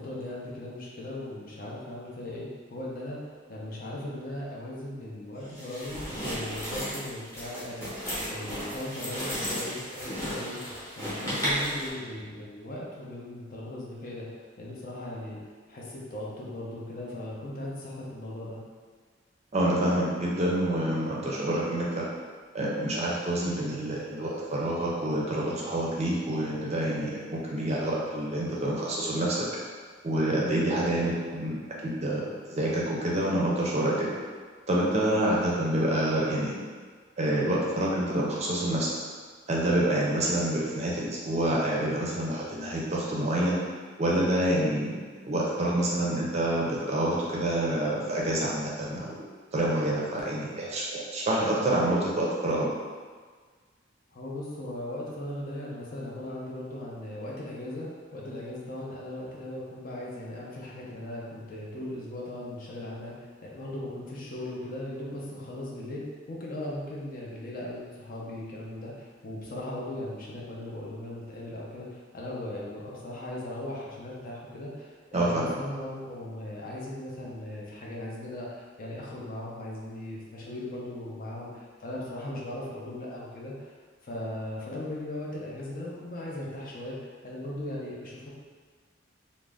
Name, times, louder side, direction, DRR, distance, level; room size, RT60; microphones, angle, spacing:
voice 1, 0.0-3.2 3.5-15.4 15.7-18.6 54.1-83.7 84.0-88.3, left 1 dB, 50° left, -4 dB, 0.5 m, -38 dB
sound 1, 5.5-11.9, equal, 15° left, 0.8 m, -34 dB
voice 2, 19.5-22.1 22.5-29.4 30.0-31.5 31.8-34.1 34.7-36.5 37.2-38.9 39.5-43.6 44.0-44.9 45.2-49.2 49.5-52.7 75.1-75.5, right 1 dB, 35° right, -4 dB, 0.5 m, -27 dB
2.5 x 2.0 x 3.4 m, 1.5 s
head